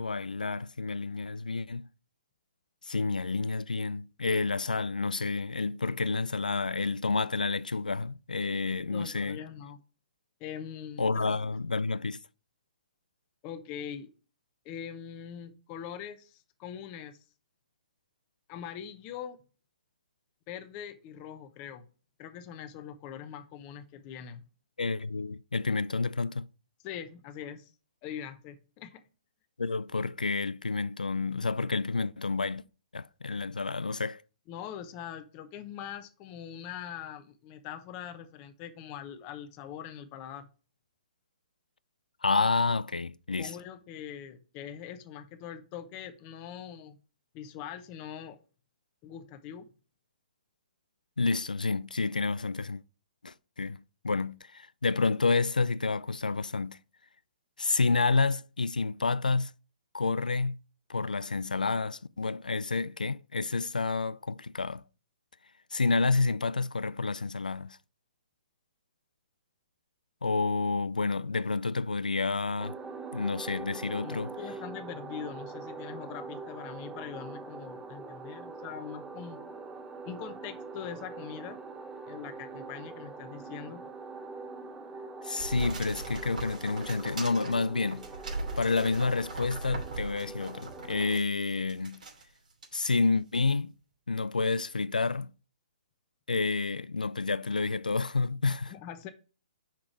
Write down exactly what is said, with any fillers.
Bailar, si me alineas bien. Si me alineas bien. Eh, la sal, no sé. El, porque la ensalada, el tomate, la lechuga, eh, no No, sé. todavía no. O Em, da- dame una pista. ok. Em, colores comunes. Amarillo, verde y rojo, creo. Creo que son esos los colores más comunes que tienen. Eh, el pimentón de pronto. Sí, así es. Adivinaste. Pero porque el pimentón, o sea, porque el pimentón baila en la ensalada, no sé. No, o sea, creo que es más como una metáfora referente como al, al sabor en el paladar. Ah, ok, Supongo listo. yo que, que es eso, más que todo el toque no visual, sino gustativo. Listo, sí, sí, tiene bastante sentido. Bueno, de pronto esta sí te va a costar bastante. Sin alas y sin patas, corre por las ensaladas. Bueno, ese, ¿qué? Ese está complicado. Sin alas y sin patas, corre por las ensaladas. O bueno, de pronto te podría, no sé, decir otro. Estoy bastante perdido, no sé si tienes otra pista para mí para ayudarme como a entender, o sea, más como un contexto de esa comida en la que acompañe que me estás diciendo. Sí, pero es que creo que no tiene mucha sentido. No, m- más bien, para la misma respuesta te voy a decir otro. Eh, sin mí no puedes fritar. Eh, no, pues ya te lo dije todo. Hace.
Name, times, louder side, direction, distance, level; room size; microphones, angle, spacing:
voice 1, 0.0-1.9 2.8-9.4 11.0-12.2 24.8-26.5 29.6-32.6 32.9-34.2 42.2-43.5 51.2-52.8 53.2-56.8 57.6-59.5 59.9-60.6 60.9-64.8 65.7-67.8 70.2-72.8 73.1-74.3 85.2-88.1 88.6-92.0 92.7-93.8 94.1-95.3 96.3-98.7, left 3 dB, 90° left, 0.3 m, -29 dB
voice 2, 8.9-9.8 10.4-11.4 13.4-14.1 14.6-17.2 18.5-19.4 20.5-21.9 22.2-24.4 26.8-27.7 28.0-29.0 34.5-40.5 43.3-47.0 47.3-48.4 49.0-49.7 74.0-79.4 80.1-81.6 82.1-83.8 98.7-99.1, left 9 dB, 30° left, 0.9 m, -42 dB
sound 1, 72.6-91.2, right 4 dB, 15° right, 0.7 m, -43 dB
sound 2, 85.4-91.2 91.7-92.2 92.6-92.7, right 3 dB, 80° right, 2.9 m, -39 dB
5.9 x 4.9 x 4.7 m
figure-of-eight pair, 130°, 4 cm